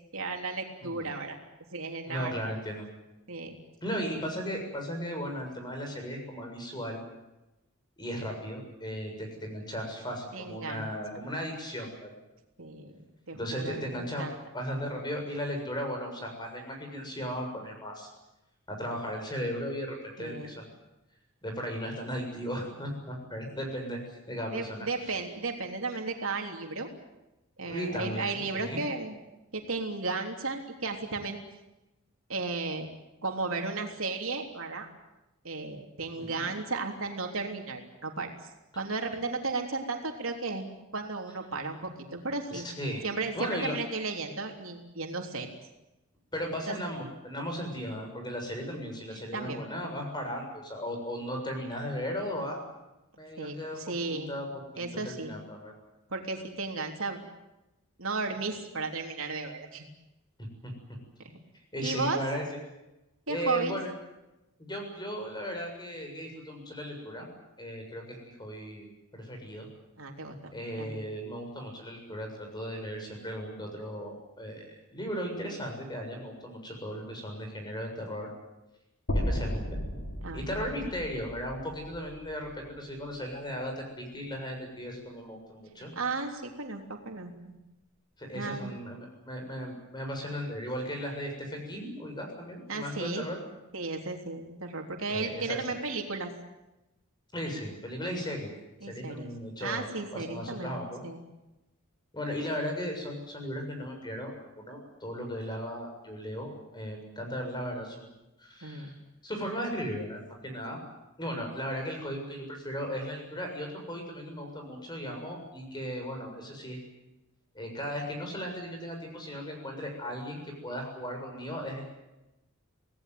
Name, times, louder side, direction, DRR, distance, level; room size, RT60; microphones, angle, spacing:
voice 1, 0.1-1.4 1.7-2.5 3.3-3.6 10.3-10.9 12.6-14.4 20.2-20.5 24.5-26.9 27.6-29.2 29.5-31.4 32.3-32.9 33.2-34.9 35.4-38.3 38.7-40.7 40.9-41.8 42.1-42.6 43.0-45.5 46.7-46.8 49.1-49.6 53.4-54.4 54.8-55.4 56.1-57.2 58.0-59.8 61.2-61.3 61.8-62.2 63.3-63.8 70.0-71.0 80.2-80.7 85.9-87.6 88.3-88.7 92.7-93.3 93.7-96.3 98.8-99.3 99.6-100.7 101.0-101.2 108.6-108.9, right 3 dB, 70° right, 2 dB, 3.4 m, -34 dB
voice 2, 2.1-2.8 3.8-7.0 8.0-12.2 13.3-14.3 14.5-18.1 18.7-20.7 21.4-25.1 27.6-28.8 36.2-36.5 42.5-43.0 43.3-43.7 46.3-52.6 53.2-53.8 54.1-55.7 60.6-60.7 61.7-62.5 63.3-63.9 64.6-67.3 67.6-68.9 69.1-69.7 70.5-78.3 79.1-79.7 80.3-85.9 88.2-93.4 95.1-95.8 97.3-98.5 98.8-101.0 102.1-108.1 108.4-108.9 109.2-110.8 111.2-116.8 117.5-121.9, equal, 20° left, 3 dB, 7.1 m, -36 dB
sound 1, 79.1-83.3, equal, 80° left, 4.8 m, -34 dB
26.0 x 18.0 x 9.4 m, 0.97 s
head